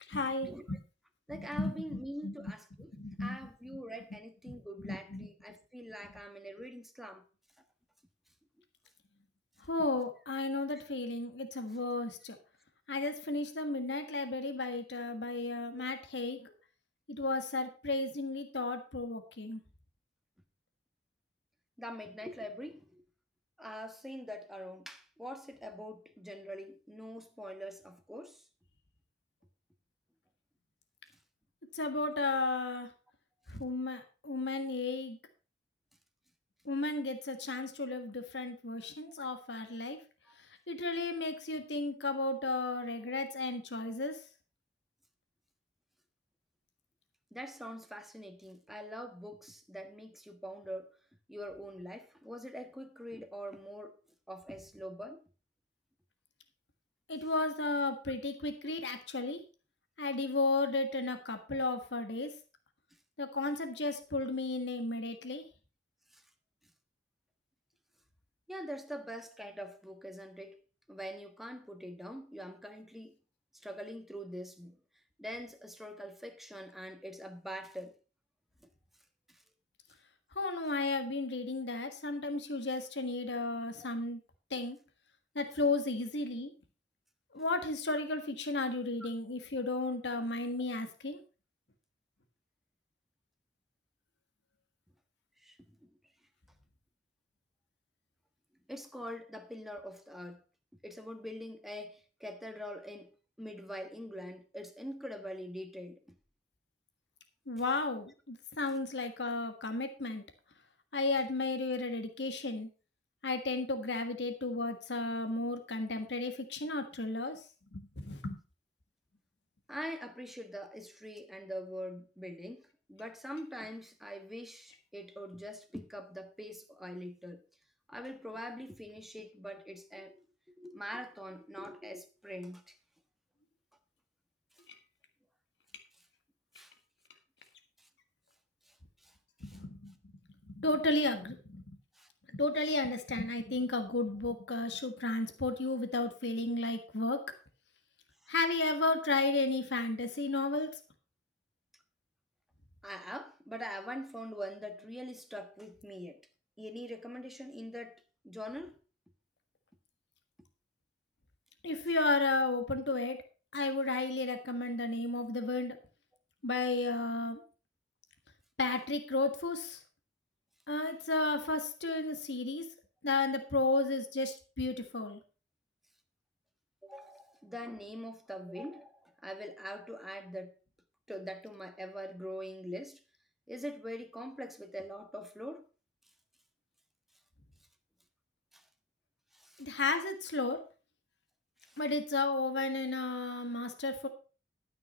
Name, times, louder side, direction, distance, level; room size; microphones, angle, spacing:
voice 1, 0.1-0.8 1.3-2.5 2.9-3.4 4.8-5.3 9.7-12.4 12.9-16.5 17.1-19.6 31.7-32.9 33.5-35.2 36.6-40.0 40.7-44.2 57.1-59.4 60.0-62.3 63.2-65.4 80.3-84.2 84.5-84.8 85.3-86.5 87.3-91.2 107.5-110.2 110.9-112.7 113.2-117.4 117.7-118.4 139.4-139.9 140.5-141.8 142.3-147.2 148.3-150.7 161.6-163.2 163.5-165.8 166.4-167.4 168.6-169.8 170.7-172.6 173.0-175.2 189.6-190.6 191.8-194.1, left 2 dB, 80° left, 1.5 m, -33 dB
voice 2, 1.3-2.9 3.2-7.2 21.8-23.0 23.6-28.4 47.3-51.0 51.3-54.0 54.3-55.2 66.1-66.2 68.5-70.6 70.9-73.1 73.6-74.8 75.2-77.9 83.8-83.9 89.0-89.1 95.4-95.6 98.7-100.4 100.8-103.1 103.4-106.1 119.7-122.6 122.9-127.4 127.9-130.2 130.6-132.8 136.5-136.7 139.0-139.1 139.4-139.6 142.0-142.1 152.8-156.2 156.6-158.8 176.8-180.5 181.1-183.0 183.5-185.6 188.5-188.6 189.3-189.6 191.6-191.8, equal, ahead, 1.3 m, -44 dB
12.5 x 6.0 x 5.4 m
head